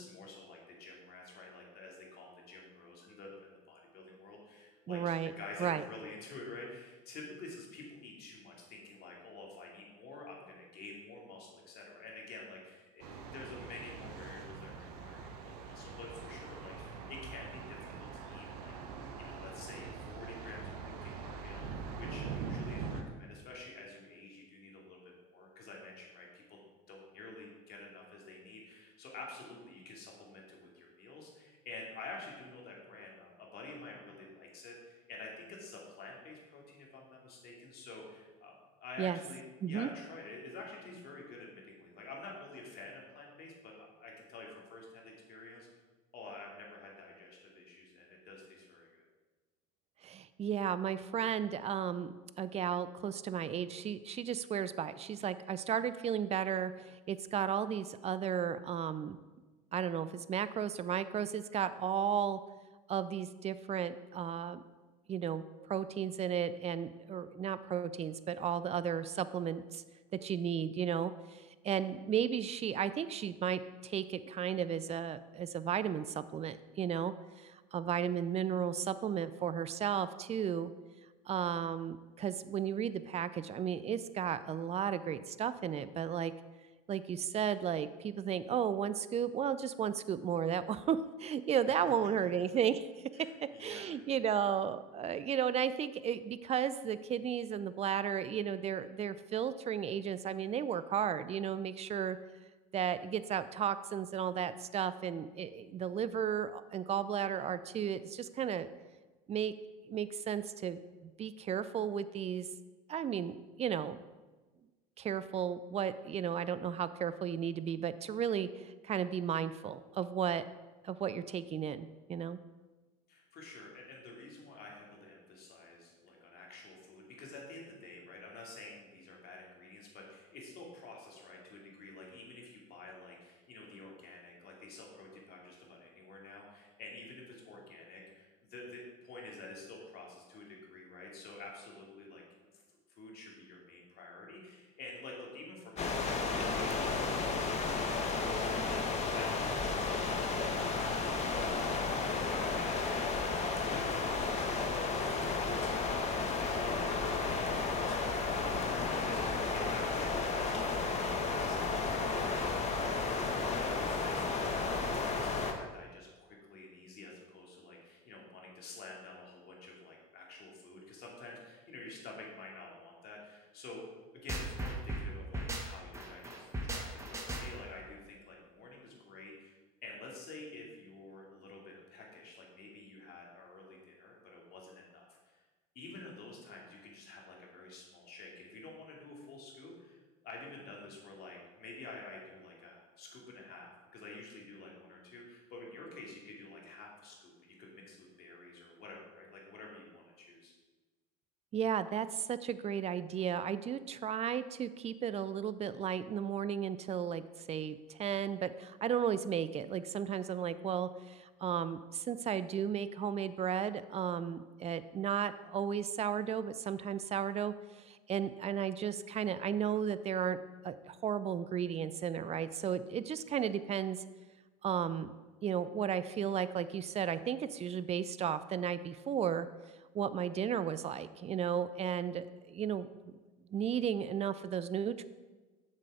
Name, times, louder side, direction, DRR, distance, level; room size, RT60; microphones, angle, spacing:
voice 1, 0.0-18.7 19.2-26.6 26.9-38.5 38.8-45.7 46.1-49.0 91.7-91.8 93.2-94.0 123.1-142.2 142.5-142.6 142.9-146.0 146.3-151.1 151.4-157.6 157.9-164.6 165.0-173.9 174.1-185.4 185.7-200.5, left 3 dB, 50° left, -1 dB, 2.6 m, -50 dB
voice 2, 4.9-5.3 5.6-5.8 39.0-39.2 39.6-39.9 50.0-59.2 59.7-62.4 62.9-64.6 65.1-65.4 65.7-69.8 70.1-80.7 81.3-86.3 86.9-92.9 93.1-93.3 93.6-102.2 102.7-108.7 109.3-109.5 109.9-112.5 112.9-114.0 115.0-120.4 120.8-122.4 201.5-220.4 220.6-224.0 224.6-225.1 225.4-229.5 229.9-232.9 233.5-235.0, right 8 dB, 35° right, 15 dB, 0.5 m, -34 dB
Thunder, 13.0-23.0, right 5 dB, 75° right, 0.9 m, -43 dB
sound 1, 145.8-165.5, left 4 dB, 35° left, 1.3 m, -33 dB
sound 2, 174.3-177.8, right 1 dB, 15° right, 1.5 m, -38 dB
7.5 x 6.3 x 4.9 m, 1.2 s
hypercardioid pair, 70°, 20 cm